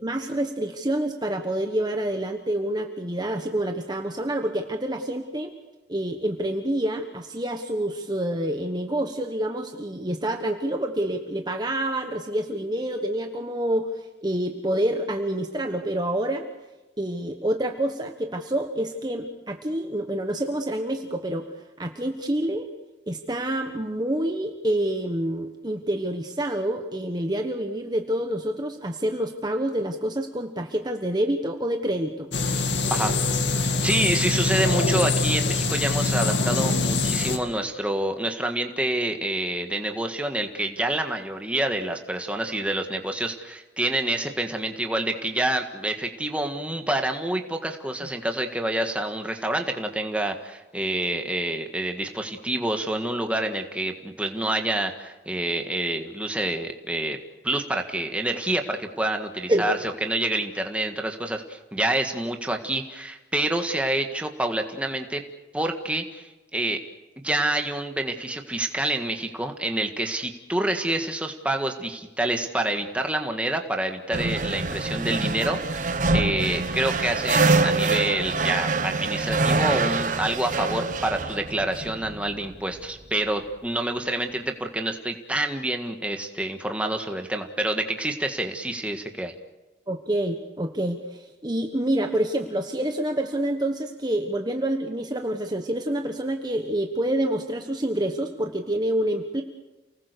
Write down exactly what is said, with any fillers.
más restricciones para poder llevar adelante una actividad así como la que estábamos hablando, porque antes la gente eh, emprendía, hacía sus eh, negocios, digamos, y, y estaba tranquilo porque le, le pagaban, recibía su dinero, tenía como eh, poder administrarlo, pero ahora eh, otra cosa que pasó es que aquí, bueno, no sé cómo será en México, pero aquí en Chile está muy eh, interiorizado en el diario vivir de todos nosotros hacer los pagos de las cosas con tarjetas de débito o de crédito. Ajá. Sí, sí sucede mucho. Aquí en México ya hemos adaptado muchísimo nuestro, nuestro ambiente eh, de negocio, en el que ya la mayoría de las personas y de los negocios tienen ese pensamiento igual de que ya efectivo para muy pocas cosas, en caso de que vayas a un restaurante que no tenga eh, eh, eh, dispositivos, o en un lugar en el que pues no haya eh, eh, luz, eh, eh, luz para que, energía para que puedan utilizarse, o que no llegue el internet, entre otras cosas. Ya es mucho aquí, pero se ha hecho paulatinamente porque eh, ya hay un beneficio fiscal en México, en el que si tú recibes esos pagos digitales para evitar la moneda, para evitar eh, la impresión del dinero, eh, creo que hacen a nivel ya administrativo un, algo a favor para tu declaración anual de impuestos. Pero no me gustaría mentirte porque no estoy tan bien este, informado sobre el tema, pero de que existe, sé, sí, sí, sé que hay. Ok, ok. Y mira, por ejemplo, si eres una persona entonces que, volviendo al inicio de la conversación, si eres una persona que eh, puede demostrar sus ingresos porque tiene un empleo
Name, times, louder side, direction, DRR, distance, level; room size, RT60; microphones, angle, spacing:
voice 1, 0.0-5.6 5.9-16.5 17.0-21.4 21.8-22.7 23.1-32.3 59.5-59.7 89.9-99.4, right 1 dB, 25° right, 4 dB, 1.3 m, -27 dB
sound 1, 32.3-37.4, left 3 dB, 85° left, 2.3 m, -24 dB
voice 2, 33.4-57.2 57.4-65.2 65.5-66.8 67.2-89.3, right 1 dB, 5° right, 4 dB, 1.7 m, -27 dB
sound 2, 74.1-82.7, right 3 dB, 45° right, 1.1 m, -25 dB
29.0 x 19.5 x 6.8 m, 1.1 s
head